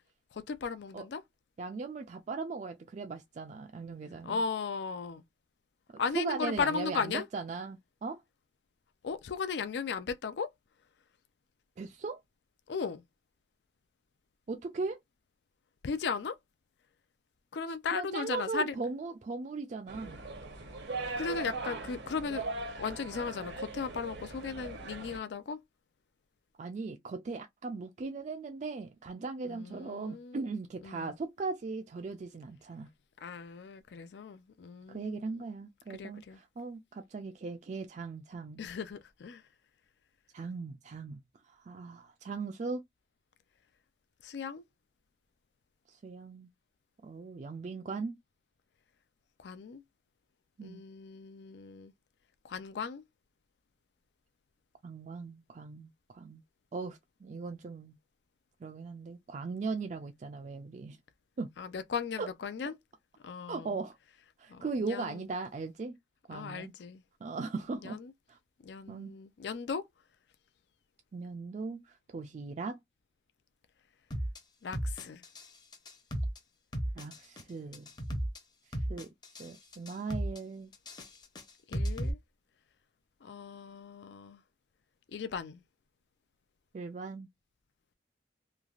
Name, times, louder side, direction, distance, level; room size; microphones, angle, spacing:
voice 1, 0.3-1.2 4.2-5.2 6.0-7.3 9.0-10.5 12.7-13.0 15.8-16.4 17.5-18.8 21.2-22.5 22.8-25.6 29.5-30.4 30.8-31.1 33.2-35.5 35.9-36.4 38.6-39.4 44.2-44.6 49.4-49.8 50.6-51.9 52.4-53.0 61.6-62.8 63.2-63.7 64.5-65.2 66.3-67.0 67.8-68.1 68.6-69.9 74.6-75.2 81.7-82.2 83.2-84.4 85.1-85.6, left 5 dB, 70° left, 0.4 m, -36 dB
voice 2, 1.6-4.4 5.9-8.2 11.8-12.2 14.5-15.0 17.9-20.2 26.6-32.9 34.9-38.6 40.3-41.2 41.5-42.8 45.9-46.5 47.0-48.2 50.6-50.8 54.8-56.4 56.7-58.0 58.6-61.0 61.4-61.5 62.2-62.3 63.5-64.0 64.4-66.0 66.3-66.7 67.2-68.0 68.3-68.4 68.9-69.1 71.1-72.8 77.0-77.9 78.7-79.1 79.4-80.7 86.7-87.3, right 4 dB, 40° right, 0.3 m, -38 dB
sound 1, 19.9-25.2, right 3 dB, 75° right, 0.8 m, -40 dB
sound 2, 74.1-74.4 74.7-75.5 75.7-76.4 76.7-77.4 77.7-78.4 78.7-79.5 79.7-80.4 80.7-82.1, right 1 dB, 25° left, 0.6 m, -34 dB
3.2 x 2.3 x 2.3 m
head